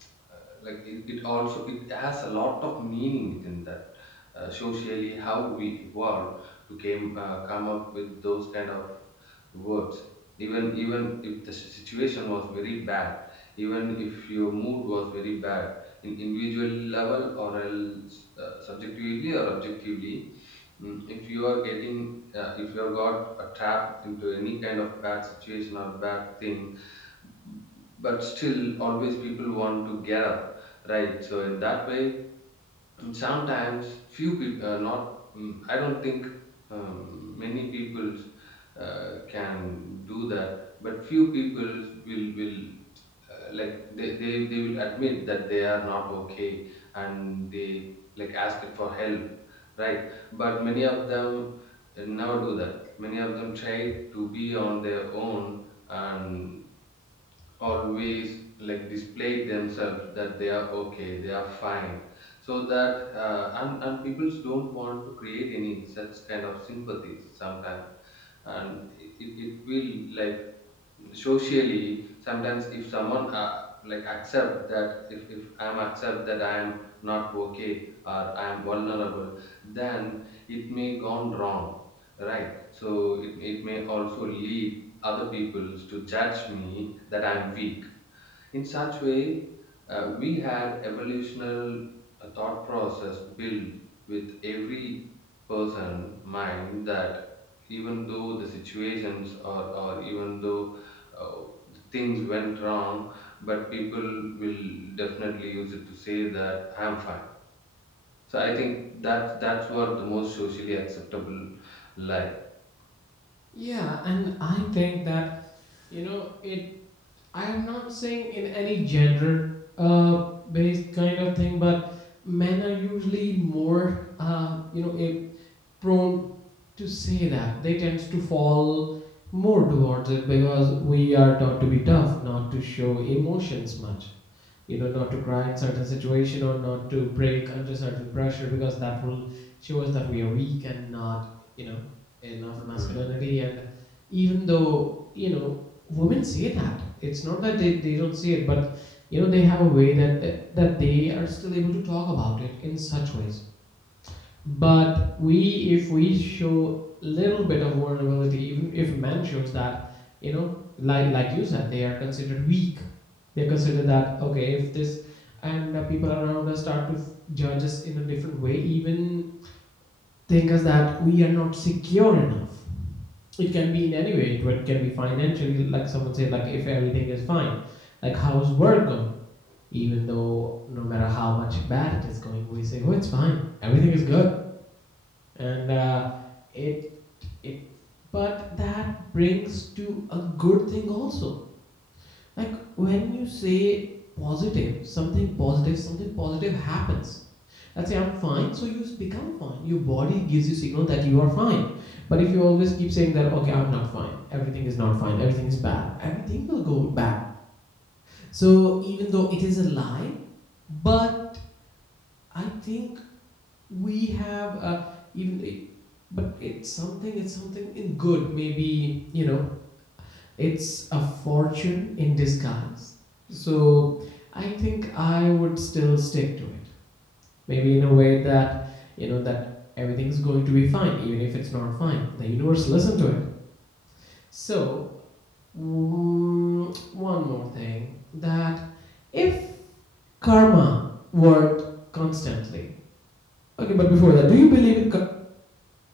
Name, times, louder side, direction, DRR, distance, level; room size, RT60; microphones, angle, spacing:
voice 1, 0.3-8.8 9.2-10.0 10.4-22.1 22.3-27.1 27.4-27.6 28.0-32.1 33.0-36.2 36.7-42.7 43.3-47.8 48.2-49.2 49.8-51.4 51.9-55.5 55.9-56.6 57.6-70.4 71.0-76.8 77.0-81.7 82.2-87.8 88.1-89.4 89.9-91.9 92.3-93.7 94.1-94.9 95.5-97.3 97.7-107.2 108.3-112.4 142.7-143.1, equal, 50° left, -1 dB, 0.7 m, -31 dB
voice 2, 113.5-115.2 115.9-116.6 117.3-119.4 119.8-120.2 120.5-121.8 122.2-125.1 125.8-126.2 126.8-128.8 129.3-133.9 134.7-141.2 141.6-141.8 142.2-143.6 144.1-144.9 145.1-145.5 145.9-146.7 147.0-153.4 154.0-154.9 155.2-156.7 157.0-159.8 160.2-162.8 163.4-167.0 167.3-169.2 170.3-173.0 173.4-179.1 179.7-184.3 185.4-186.0 186.5-186.7 187.4-187.5 188.1-188.9 189.1-191.3 192.1-192.5 192.8-193.8 194.2-197.2 197.5-207.2 208.1-210.1 210.7-211.1 212.3-212.9 213.7-215.6 216.1-219.4 220.1-222.9 223.3-226.6 227.5-229.4 229.8-233.2 234.0-234.8 235.5-238.5 239.1-239.5 240.2-240.8 241.1-241.5 241.9-242.7 243.6-245.0, left 1 dB, 15° left, -3 dB, 0.4 m, -23 dB
3.8 x 2.6 x 2.3 m, 0.80 s
head